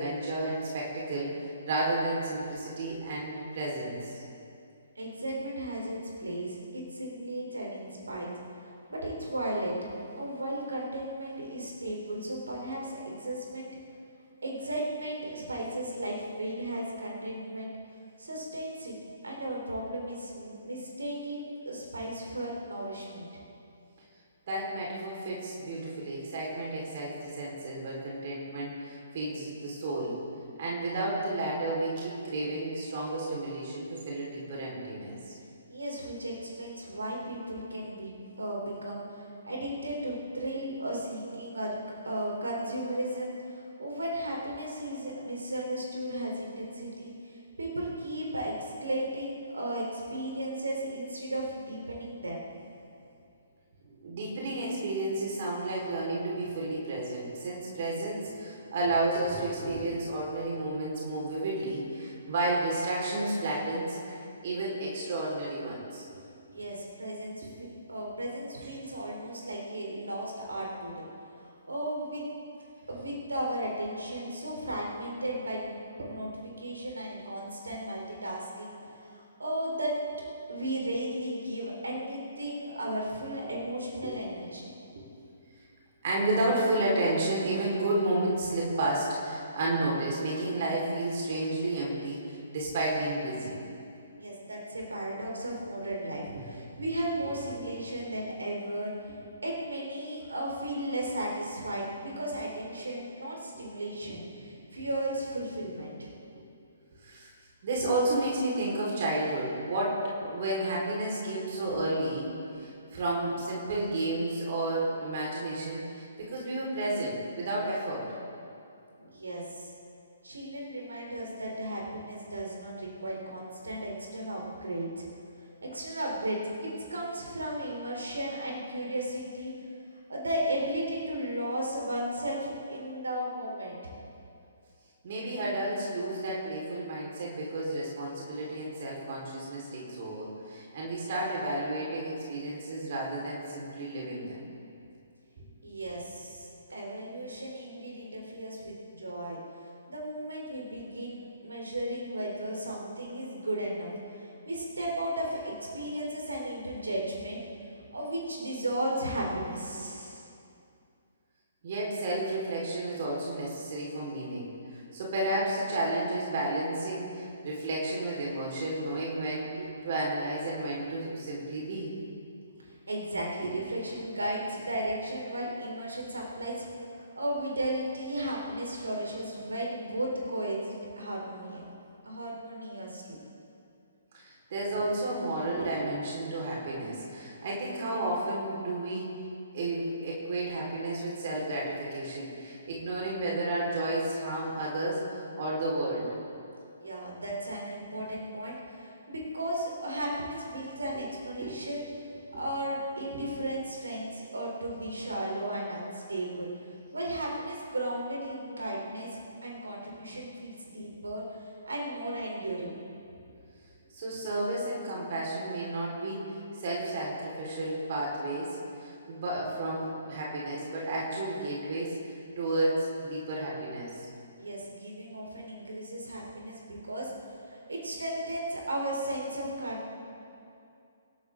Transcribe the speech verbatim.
adventure and spectacle rather than simplicity and presence. Excitement has its place, it stimulates and inspires, but it's violent. Uh, while containment is stable, so perhaps excitement, excitement spices life, whereas contentment sustains it. And our problem is mistaking spice for nourishment. That metaphor fits beautifully. Excitement excites the senses, while contentment feeds the soul. And without the latter, we keep craving stronger stimulation to fill a deeper emptiness. Yes, which explains why people can be uh, become addicted to thrill or seeking or uh, consumerism. When happiness is misunderstood as intensity, people keep escalating uh, experiences instead of deepening them. Deepening experiences sound like learning to be fully present, since presence allows us to experience ordinary moments more vividly, while distractions flattens even extraordinary ones. Yes, presence, fe- uh, presence feels almost like a lost art today. Oh, with with our attention so fragmented by no- notification and constant multitasking, oh, that we rarely give anything our full emotional energy. And without full attention, even good moments slip past unnoticed, making life feel strangely empty despite being busy. Yes, that's a paradox of modern life. We have more stimulation than ever, yet many uh, feel less satisfied because attention, not stimulation, fuels fulfillment. This also makes me think of childhood. What when happiness came so early from simple games or imagination because we were present without effort. Yes, children remind us that happiness does not require constant external upgrades. External upgrades, it comes from immersion and curiosity, uh, the ability to lose oneself in the moment. Maybe adults lose that playful mindset because responsibility and self consciousness takes over, and we start evaluating experiences rather than simply living them. Yes, evolution indeed interferes with joy. The moment we begin measuring whether something is good enough, we step out of experiences and into judgment, uh, which dissolves happiness. Yet, self reflection is also necessary for meaning. So, perhaps the challenge is balancing reflection with emotion, knowing when to analyze and when to simply be. Exactly, reflection guides direction while immersion supplies a vitality. Happiness flourishes when both coexist harmonia, harmoniously. There's also a moral dimension to happiness. I think how often do we e- equate happiness with self gratification, ignoring whether our joys harm others or the world? Yeah, that's an important point because happiness builds an explanation or indifference trends or to be shallow and unstable. While happiness grounded in kindness and contribution feels deeper and more enduring. So, service and compassion may not be self sacrificial pathways but from happiness, but actual gateways towards deeper happiness. Yes, giving often increases happiness because it strengthens our sense of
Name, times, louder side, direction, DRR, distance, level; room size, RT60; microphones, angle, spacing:
voice 1, 0.0-4.2 24.5-30.1 30.6-35.3 53.9-66.1 67.4-67.5 84.0-84.2 85.0-85.1 86.0-93.6 103.5-103.6 104.0-104.1 106.9-107.3 107.6-118.1 135.0-144.4 161.6-169.5 169.8-171.9 172.5-172.6 184.1-189.0 189.5-196.1 201.4-201.6 202.3-202.4 203.1-203.2 213.9-218.5 218.8-224.0, right 2 dB, 45° right, -3 dB, 4.5 m, -32 dB
voice 2, 5.0-8.3 8.9-9.7 10.2-13.7 14.4-17.7 18.2-19.0 19.2-23.4 35.7-41.8 42.0-52.5 66.5-71.0 71.4-72.2 72.9-79.9 80.5-84.7 94.2-98.9 99.4-106.1 111.4-111.5 119.0-119.7 120.2-125.1 125.6-129.5 130.1-134.0 145.6-149.4 149.9-157.4 157.9-160.2 172.6-181.6 182.0-183.2 196.8-201.8 202.3-206.5 206.9-211.2 211.6-212.8 224.4-227.1 227.5-229.8, right 1 dB, 70° right, -1 dB, 3.7 m, -35 dB
26.0 x 12.5 x 3.8 m, 2.5 s
figure-of-eight pair, 130°, 0 cm